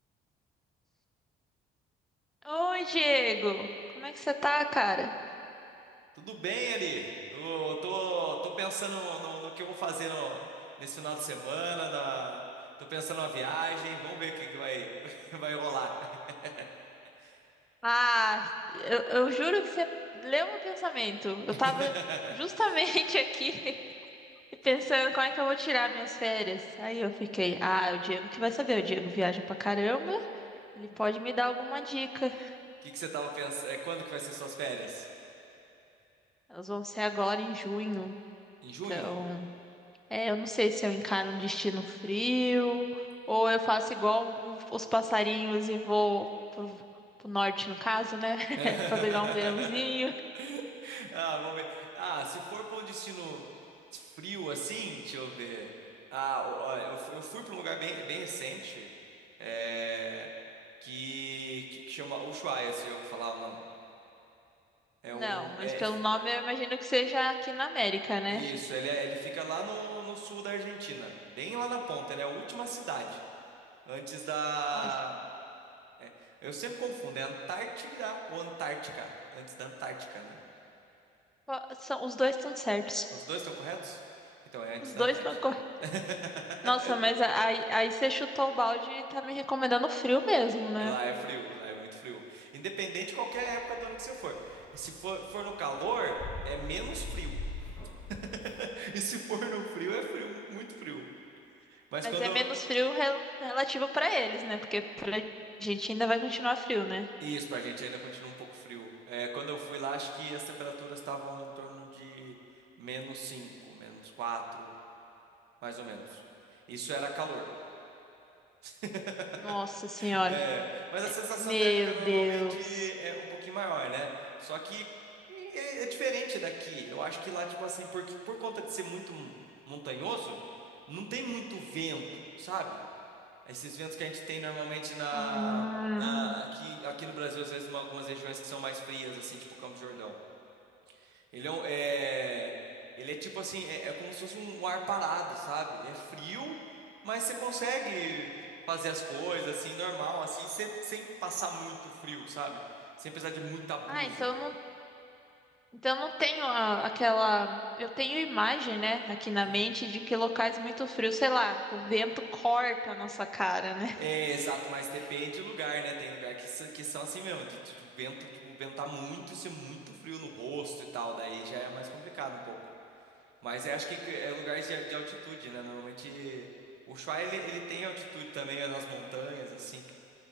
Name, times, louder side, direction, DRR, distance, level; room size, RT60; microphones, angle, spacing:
voice 1, 2.4-3.7 4.0-5.1 17.8-19.9 20.1-21.9 22.4-23.7 24.6-30.3 30.8-32.6 36.5-38.1 38.9-39.5 40.1-43.0 43.3-46.3 46.6-46.8 47.2-50.1 65.1-68.5 74.7-74.9 81.5-83.1 84.8-85.6 86.6-90.9 102.0-105.3 105.6-107.1 119.4-120.4 121.4-122.9 135.1-136.3 153.9-154.5 155.8-164.0, left 1 dB, 5° left, 6 dB, 0.7 m, -30 dB
voice 2, 6.1-10.4 10.8-12.4 12.9-15.9 16.4-16.6 17.2-17.3 21.5-22.6 32.8-35.1 38.6-39.1 48.6-49.7 50.3-53.4 53.9-55.7 56.1-58.9 59.4-60.3 60.8-63.6 65.0-65.9 68.3-73.2 73.9-75.2 76.0-80.4 83.1-84.0 84.5-85.2 85.8-86.2 86.8-86.9 90.8-96.2 96.4-97.4 98.1-98.2 98.6-101.1 101.7-102.4 107.2-112.3 112.8-114.7 115.6-116.2 116.7-117.5 118.6-119.0 120.0-124.1 124.4-124.8 125.3-129.3 129.7-130.4 130.9-132.8 133.5-135.7 136.0-140.1 140.9-142.5 143.0-146.6 147.0-148.3 148.7-154.3 159.5-159.6 164.0-172.6 173.4-176.5 176.9-179.9, right 5 dB, 80° right, 4 dB, 1.2 m, -37 dB
sound 1, 93.3-98.6, left 2 dB, 25° left, 2.0 m, -42 dB
18.0 x 9.6 x 2.8 m, 2.7 s
cardioid pair, 110°, 17 cm